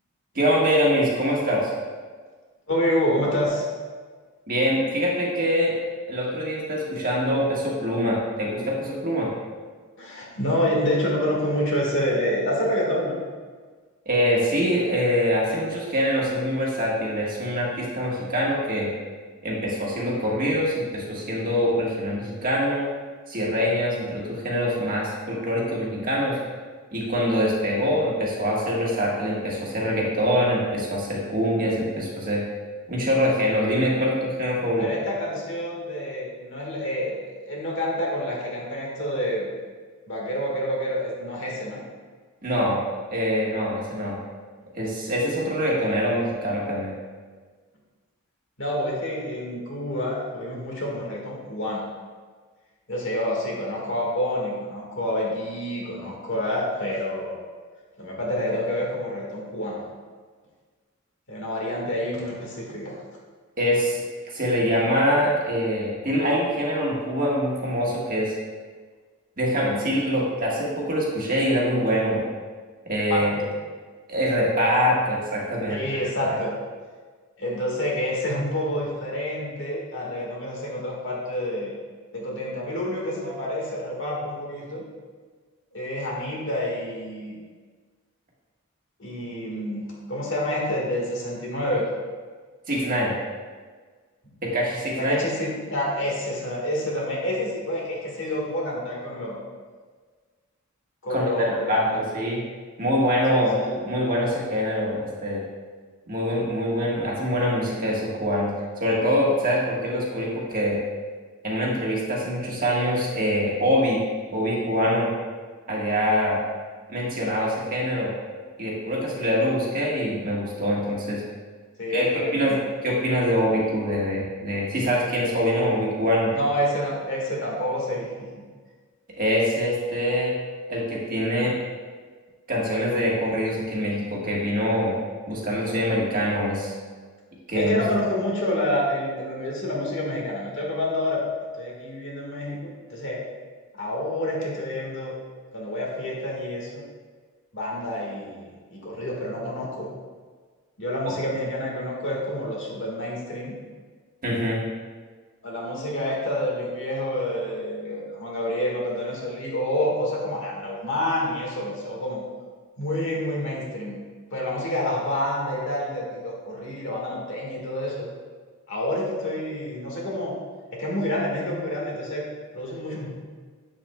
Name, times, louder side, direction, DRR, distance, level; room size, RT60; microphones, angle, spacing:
voice 1, 0.3-1.7 4.5-5.8 6.1-9.3 14.0-18.9 19.4-22.8 23.3-26.4 26.9-32.4 32.9-34.9 42.4-42.8 43.1-44.2 44.7-46.9 63.6-68.3 69.4-72.2 72.8-73.3 74.1-75.8 76.2-76.3 92.7-93.1 94.4-95.2 101.1-101.2 101.7-102.4 102.8-105.4 106.1-110.8 111.4-114.0 114.3-115.1 115.7-116.4 116.9-118.1 118.6-121.2 121.9-122.1 122.3-126.3 129.2-130.3 130.7-131.5 132.5-135.0 135.3-136.7 137.5-137.8 154.2-154.6, equal, 40° right, -4 dB, 1.5 m, -24 dB
voice 2, 2.7-3.7 10.0-13.2 34.8-37.2 37.5-39.5 40.1-41.8 48.6-51.8 52.9-57.4 58.0-59.8 61.3-63.0 73.1-73.5 75.7-76.5 77.4-81.7 82.1-84.8 85.7-87.4 89.0-91.9 95.0-99.4 101.0-102.0 103.3-103.5 121.8-122.6 126.3-128.3 137.5-141.2 141.6-143.2 143.7-145.1 145.5-146.8 147.5-149.9 150.8-153.6 155.4-162.2 162.8-164.0 164.3-168.1 168.7-170.4 170.7-172.3 172.5-173.1, left 1 dB, 60° left, -3 dB, 1.7 m, -28 dB
7.9 x 7.1 x 2.3 m, 1.5 s
head